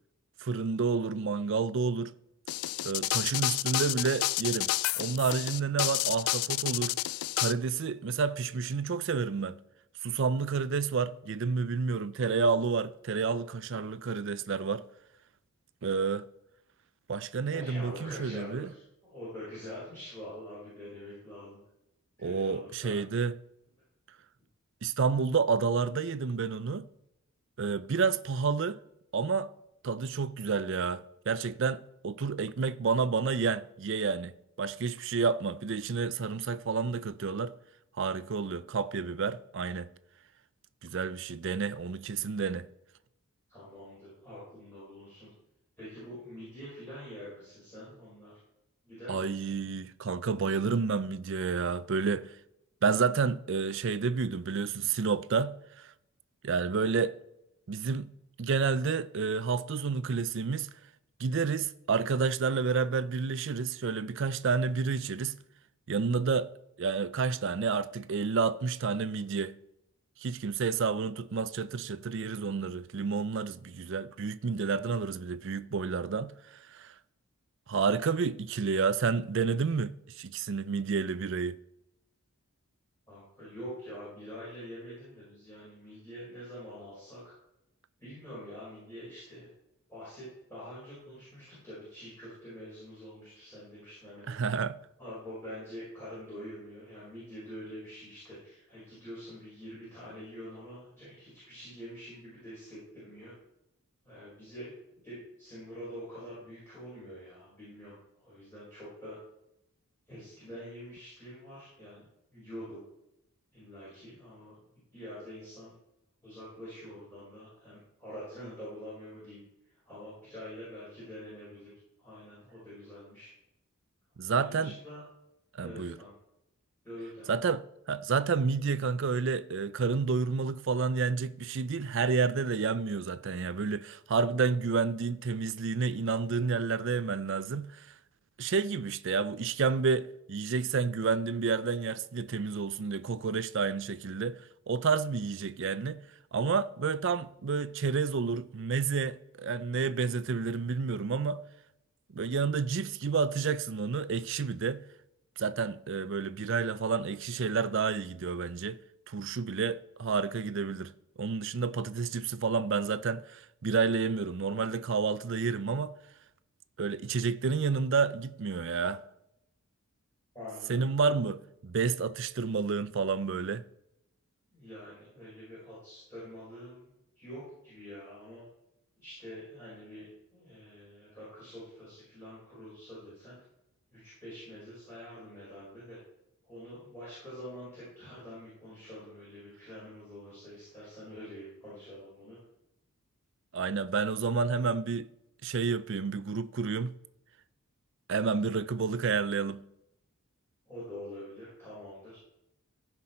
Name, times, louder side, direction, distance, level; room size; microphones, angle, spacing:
voice 1, 0.4-2.1 2.8-6.9 7.4-9.5 10.0-14.8 15.8-16.3 17.1-18.7 22.2-23.3 24.8-26.9 27.6-28.8 29.1-29.5 29.8-37.5 38.0-39.9 40.8-42.7 49.1-52.3 52.8-55.9 56.4-57.1 57.7-58.1 58.4-60.7 61.2-65.4 65.9-66.5 66.8-69.5 70.2-76.9 77.7-81.6 94.3-94.8 124.2-124.7 125.5-126.0 127.3-127.6 127.9-137.9 138.4-144.4 144.7-146.0 146.3-151.4 152.1-154.8 155.4-158.8 159.1-160.9 161.2-165.9 166.8-169.0 170.7-173.6 193.5-195.1 195.4-196.9 198.1-199.6, right 5 dB, 55° right, 0.4 m, -30 dB
sound 1, 2.5-7.5, left 15 dB, 85° left, 0.3 m, -30 dB
voice 2, 17.5-18.8 19.1-21.6 22.2-23.0 43.5-45.3 45.8-48.3 48.8-49.3 83.1-87.3 88.0-89.5 89.9-94.4 95.0-103.3 104.0-104.7 105.0-109.2 110.1-112.8 113.5-114.6 114.9-115.7 116.2-119.4 119.7-121.7 122.0-123.3 124.2-125.0 125.5-126.1 126.8-127.3 170.3-171.1 174.5-178.5 179.0-183.4 183.9-186.0 186.4-192.4 200.7-202.2, equal, 10° left, 4.7 m, -45 dB
14.5 x 5.9 x 4.3 m
head